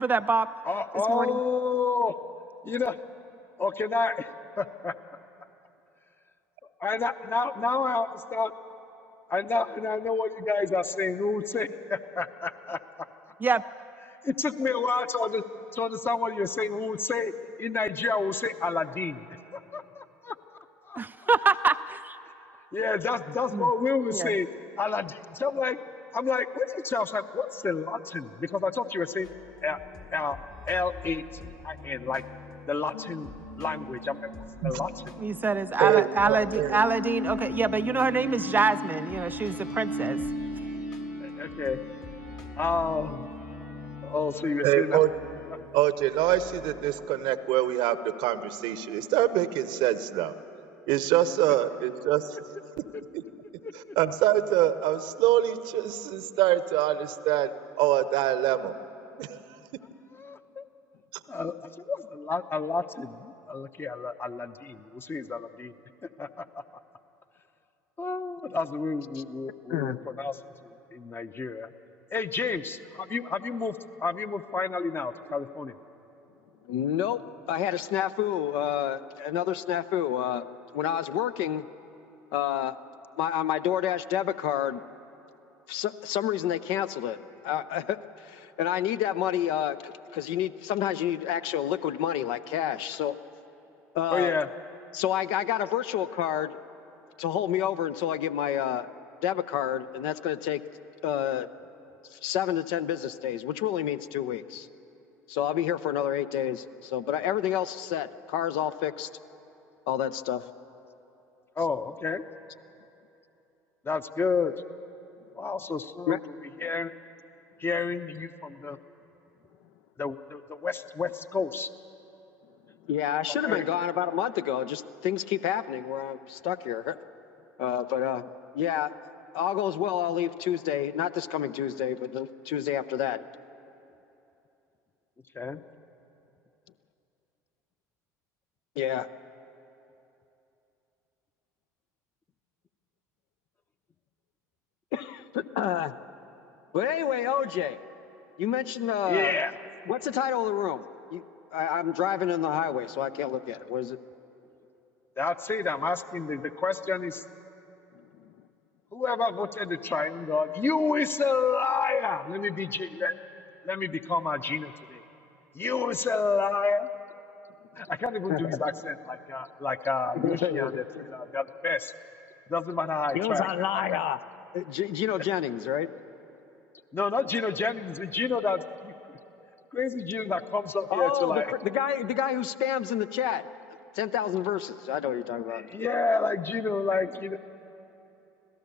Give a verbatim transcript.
for that bop uh, this morning? Oh, you know, okay, now, I, now, now I understand. I know, and I know what you guys are saying. Rootsy. Yeah. It took me a while to, under, to understand what you're saying. We would say, in Nigeria, we'll say Aladdin. Yeah, that's that's what we will yeah. say, Aladdin. So I'm like, I'm like, what did you tell us? Like, what's the Latin? Because I thought you were saying L A T I N, like the Latin language. I'm like, what's the Latin? You said it's Al Aladdin. Aladdin. Okay, yeah, but you know her name is Jasmine. You know, she's the princess. Okay. Um. Oh, so you were saying that. O J, now I see the disconnect where we have the conversation. It started making sense now. It's just, uh, it's just. I'm starting to, I'm slowly just starting to understand our dilemma. uh, I think it was a Latin. Okay, Aladdin. We'll say it's Aladdin. That's the way we, we, we pronounce it in Nigeria. Hey James, have you have you moved have you moved finally now to California? Nope, I had a snafu, uh, another snafu. Uh, when I was working, uh, my on my DoorDash debit card, for so, some reason they canceled it, uh, and I need that money because uh, you need sometimes you need actual liquid money like cash. So, uh, oh yeah. So I, I got a virtual card to hold me over until I get my uh, debit card, and that's going to take. Uh, seven to ten business days, which really means two weeks. So I'll be here for another eight days. So, but I, everything else is set. Car's all fixed, all that stuff. Oh, okay. That's good. Wow, so soon to be hearing, hearing you from the the, the, the west west coast. Yeah, I should have been gone about a month ago. Just things keep happening where I'm stuck here. Uh, but uh, yeah. All goes well, I'll leave Tuesday, not this coming Tuesday, but the Tuesday after that. Okay. Yeah. uh, but anyway, O J, you mentioned, uh, yeah. What's the title of the room? You, I, I'm driving in the highway, so I can't look at it. What is it? That's it. I'm asking, the, the question is, whoever voted the Triune God, you is a liar. Let me be let, let me become a Gina today. You is a liar. I can't even do his accent like uh, like uh, Yoshi and the They're the best. Doesn't matter how I try. You're a liar. G Gino Jennings, right? No, not Gino Jennings. The Gino that crazy Gino that comes up here oh, to like the, the guy, the guy who spams in the chat. Ten thousand verses. I know what you're talking about. Yeah, like Gino, like you know.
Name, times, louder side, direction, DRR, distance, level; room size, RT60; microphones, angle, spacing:
voice 1, 0.0-0.5 1.1-1.4 13.4-13.6 21.0-22.2 23.5-23.7 24.1-24.3 35.2-40.2, right 4 dB, 20° right, 11 dB, 0.4 m, -26 dB
voice 2, 0.6-2.1 2.6-3.0 3.6-4.3 4.6-4.9 6.8-8.5 9.3-12.8 14.1-15.4 15.7-17.3 17.6-19.2 19.5-20.4 20.8-21.3 22.7-24.5 24.8-25.8 26.1-29.3 29.6-29.8 30.1-30.4 30.7-32.2 32.7-33.3 33.6-34.3 34.6-34.9 41.2-41.8 42.6-43.3 44.0-45.0 53.6-53.9 60.1-60.6 61.3-61.5 61.9-65.7 66.2-66.4 68.0-70.4 70.9-71.7 72.1-75.7 94.1-94.5 111.6-112.2 113.9-114.5 115.4-116.2 116.6-116.9 117.6-118.8 120.0-121.7 123.4-123.6 135.3-135.6 149.1-149.5 155.2-157.2 158.9-163.1 163.6-165.0 165.5-166.9 167.8-170.8 171.1-171.9 172.5-173.5 176.9-178.9 179.7-181.5 185.5-187.4, left 4 dB, 25° left, 10 dB, 0.9 m, -29 dB
sound 1, 29.2-47.1, left 5 dB, 45° left, 1.8 m, -47 dB
sound 2, 32.9-45.4, left 2 dB, 90° left, 1.9 m, -37 dB
voice 3, 35.8-36.8 44.6-45.1 45.7-50.3 50.9-52.4 53.1-53.2 53.7-57.5 57.8-58.7 59.2-59.4, right 13 dB, 60° right, 14 dB, 0.8 m, -25 dB
voice 4, 76.7-77.2 77.5-80.5 80.7-81.7 82.3-82.8 83.2-84.8 85.7-87.2 87.4-88.0 88.2-93.2 93.9-94.4 94.9-96.6 97.2-98.9 99.2-100.6 101.0-101.5 102.1-104.7 105.3-109.1 109.9-110.4 116.1-116.2 122.9-127.0 127.6-128.3 128.5-128.9 129.3-133.2 138.8-139.1 144.9-145.9 146.7-147.8 148.4-149.4 149.9-150.8 151.1-151.2 151.5-154.0 168.3-168.6 170.1-170.7 171.0-171.1 173.1-174.2 174.5-175.9 180.9-183.5 183.9-185.7, left 11 dB, 65° left, 13 dB, 0.6 m, -29 dB
26.0 x 16.5 x 6.9 m, 3.0 s
hypercardioid pair, 65°, 9 cm